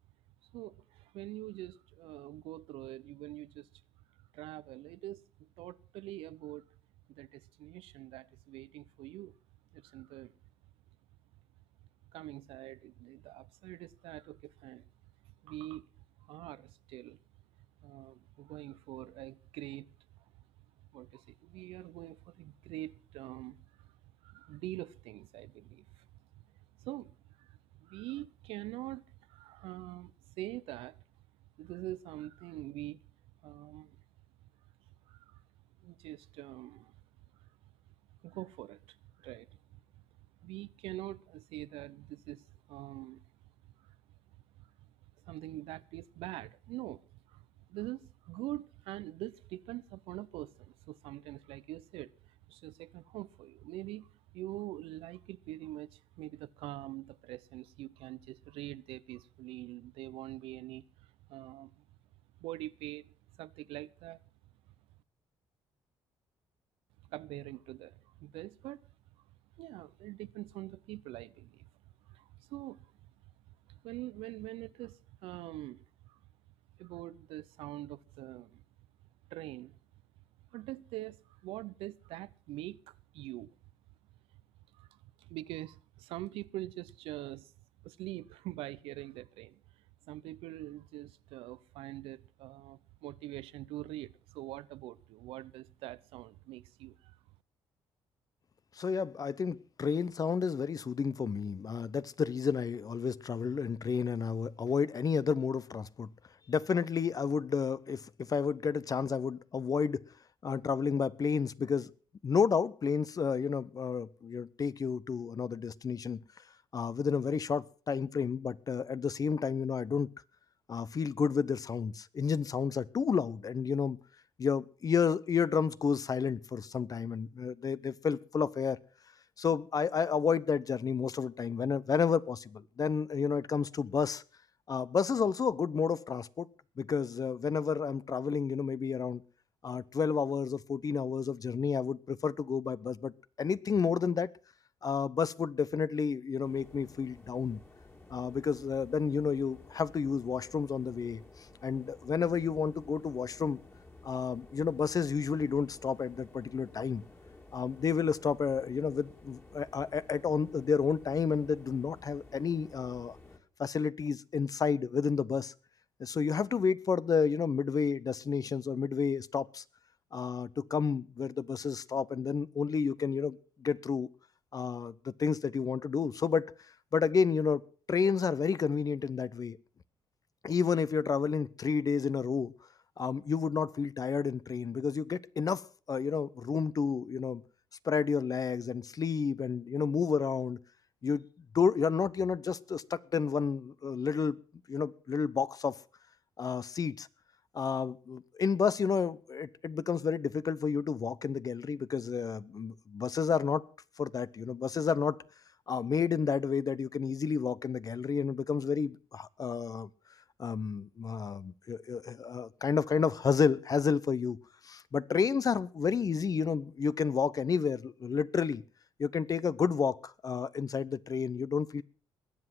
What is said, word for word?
So when you just uh, go through it, you, when you just travel, it is totally about the destination that is waiting for you. It's in the coming side. The the upside is that okay, fine, we are still uh, going for a great, what to say, we are going for a great um, deal of things, I believe. So we cannot um, say that this is something we um, just um, go for it, right? We cannot say that this is um, something that is bad. No, this is good, and this depends upon a person. So sometimes, like you said, it's a second home for you. Maybe you like it very much. Maybe the calm, the presence. You can just read there peacefully. There won't be any um, body pain, something like that, comparing to the best. But yeah, it depends on the people, I believe. So when when when it is um, about the sound of the train, what does this what does that make you? Because some people just just sleep by hearing the train. Some people just uh, find it uh, motivation to read. So what about you? What does that sound makes you? So yeah, I think train sound is very soothing for me. Uh, that's the reason I always travel in train, and I wo- avoid any other mode of transport. Definitely, I would uh, if if I would get a chance, I would avoid uh, traveling by planes, because no doubt planes uh, you know uh, you know, take you to another destination uh, within a very short time frame. But uh, at the same time, you know, I don't uh, feel good with their sounds. Engine sounds are too loud, and you know your ear eardrums goes silent for some time, and uh, they, they fill full of air. So I, I avoid that journey most of the time, whenever, whenever possible. Then you know it comes to bus. Uh, bus is also a good mode of transport, because uh, whenever I'm traveling, you know maybe around uh, twelve hours or fourteen hours of journey, I would prefer to go by bus. But anything more than that, uh, bus would definitely you know make me feel down, uh, because uh, then you know you have to use washrooms on the way. And whenever you want to go to washroom, um, you know buses usually don't stop at that particular time. Um, they will stop uh, you know with uh, uh, at on their own time, and they do not have any uh, facilities inside within the bus. So you have to wait for the you know midway destinations or midway stops uh, to come where the buses stop, and then only you can you know get through uh, the things that you want to do. So but but again, you know trains are very convenient in that way. Even if you're traveling three days in a row, um, you would not feel tired in train, because you get enough uh, you know room to you know spread your legs and sleep and you know move around. You don't you're not you're not just stuck in one uh, little you know little box of uh, seats. uh, in bus, you know it, it becomes very difficult for you to walk in the gallery, because uh, m- buses are not for that. You know buses are not uh, made in that way that you can easily walk in the gallery, and it becomes very uh, um, uh, uh, uh, kind of kind of hassle hassle for you. But trains are very easy. You know you can walk anywhere, literally. You can take a good walk uh, inside the train. You don't feel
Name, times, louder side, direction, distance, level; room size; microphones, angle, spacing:
voice 1, 0.5-3.7 4.2-6.7 7.1-9.3 9.7-10.3 12.1-14.8 15.4-15.9 16.2-17.2 17.8-19.9 20.9-23.9 24.2-26.1 26.8-31.0 31.6-33.1 33.4-34.0 35.1-35.4 35.8-37.0 37.4-37.5 38.2-39.5 39.7-40.0 40.4-43.2 43.8-44.0 44.6-44.7 45.2-60.9 61.3-61.8 62.4-64.2 67.1-68.9 69.2-69.3 69.6-71.7 72.1-72.9 73.7-76.2 76.8-78.6 79.3-79.8 80.5-83.6 84.7-87.5 87.8-97.2, right 16 dB, 85° right, 0.6 m, -44 dB
voice 2, 98.8-106.1 106.5-110.1 110.4-111.9 112.2-116.2 116.7-120.1 120.7-124.0 124.4-128.8 129.4-134.2 134.7-136.5 136.8-139.2 139.6-143.1 143.4-144.3 144.8-147.6 148.1-153.6 154.0-157.0 157.5-163.2 163.6-165.5 166.0-169.6 170.1-174.1 174.5-176.6 176.9-177.6 177.9-179.6 180.4-182.5 183.0-187.4 187.8-190.6 191.0-191.2 191.5-194.4 194.7-195.8 196.4-197.1 197.5-203.6 204.0-205.2 205.7-209.9 210.4-214.4 214.6-218.6 219.0-221.8, left 6 dB, 40° left, 0.8 m, -31 dB
Location Windy Forest, 146.4-163.4, left 2 dB, 25° left, 3.6 m, -55 dB
20.5 x 7.8 x 6.0 m
cardioid pair, 80°, 9 cm